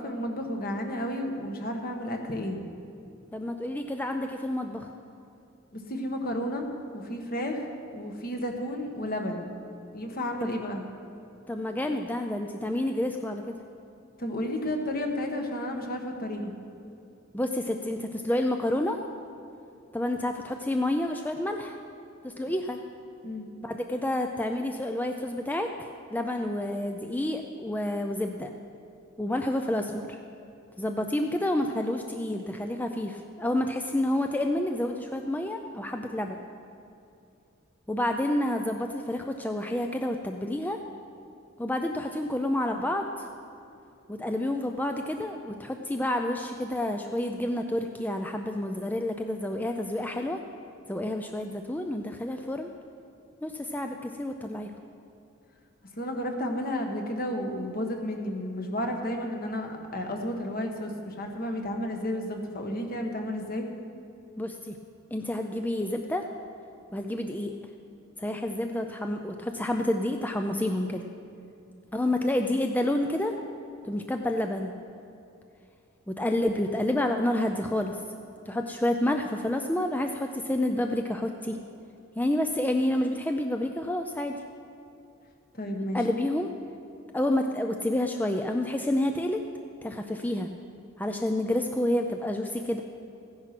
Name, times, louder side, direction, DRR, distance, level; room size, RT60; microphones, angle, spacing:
voice 1, 0.0-2.6 5.7-7.6 7.9-9.5 9.9-10.8 14.2-16.5 23.2-23.5 55.9-63.7 85.5-86.0, left 1 dB, 50° left, 3 dB, 1.4 m, -32 dB
voice 2, 3.3-4.9 10.4-10.5 11.5-13.5 17.3-19.0 19.9-21.8 22.2-22.8 23.6-25.7 26.1-28.5 29.2-30.2 30.8-36.4 37.9-40.8 41.6-43.3 44.1-50.4 50.9-52.7 53.4-54.7 64.4-64.7 65.1-66.3 66.9-67.5 68.2-71.0 71.9-73.3 73.8-74.7 76.1-78.0 78.5-81.6 82.2-84.3 85.9-86.5 87.1-89.4 89.8-90.5 91.0-92.8, left 1 dB, 10° left, 4 dB, 0.4 m, -29 dB
15.0 x 10.5 x 5.9 m, 2.6 s
head